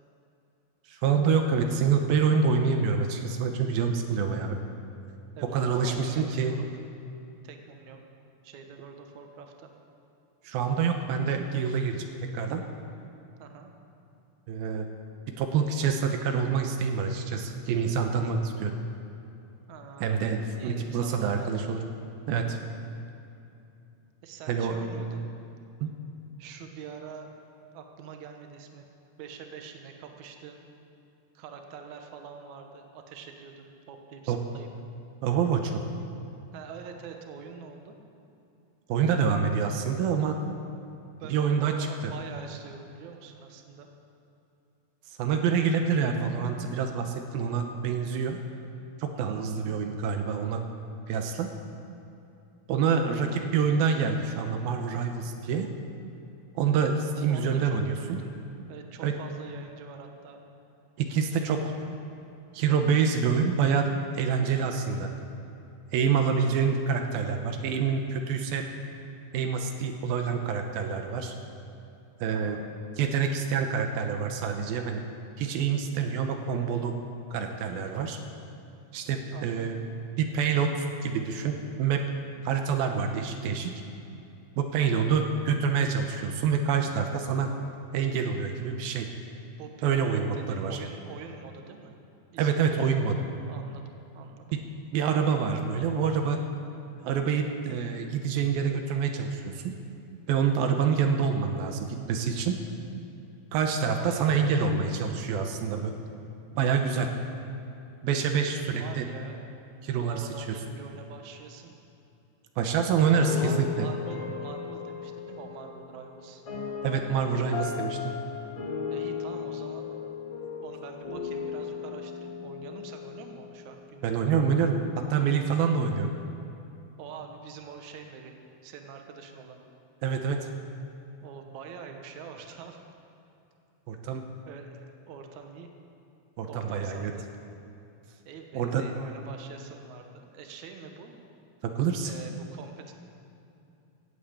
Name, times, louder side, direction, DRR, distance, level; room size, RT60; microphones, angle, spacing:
voice 1, 0.9-4.6 5.5-6.5 10.4-12.0 12.3-12.6 14.5-14.9 15.4-18.7 20.0-21.8 22.3-22.6 24.5-24.8 25.8-25.9 34.3-34.4 35.2-35.8 38.9-40.4 41.3-41.7 42.0-42.1 45.2-48.4 49.0-50.6 51.1-51.5 52.7-55.7 56.6-58.2 59.0-59.1 61.0-61.6 62.5-63.9 64.1-65.1 65.9-68.7 69.3-71.3 72.2-72.6 73.0-75.0 75.4-76.9 77.3-78.2 78.9-79.8 80.2-82.0 82.5-83.7 84.6-87.5 87.9-89.1 89.8-90.8 92.4-93.2 94.5-94.6 94.9-96.4 97.0-99.7 100.3-102.6 103.5-105.9 106.5-107.1 108.0-109.1 109.8-110.2 112.6-113.9 116.8-118.1 124.0-126.1 130.0-130.5 133.9-134.2 136.4-137.1 138.5-138.8 141.6-142.1, right 6 dB, 85° right, 5 dB, 2.7 m, -26 dB
voice 2, 5.4-6.7 7.4-8.0 8.4-9.7 13.4-13.7 19.7-20.2 20.5-21.6 22.4-22.8 24.2-25.3 26.4-27.3 27.7-28.8 29.2-30.7 31.3-34.7 36.5-38.0 41.2-43.9 49.1-49.5 57.2-58.4 58.7-60.4 61.3-61.9 66.4-66.7 72.3-72.6 79.3-79.8 84.8-85.1 89.6-91.9 92.3-94.6 104.0-104.7 108.4-109.4 110.0-111.7 113.1-116.4 118.9-119.9 120.6-124.4 127.0-128.3 128.6-129.6 131.2-132.8 134.5-135.7 136.5-137.3 138.3-141.1 142.0-142.9, right 6 dB, 65° right, 4 dB, 2.2 m, -45 dB
sound 1, 113.1-124.2, left 6 dB, 35° left, 2.9 m, -36 dB
15.5 x 8.7 x 8.4 m, 2.8 s
omnidirectional pair, 4.3 m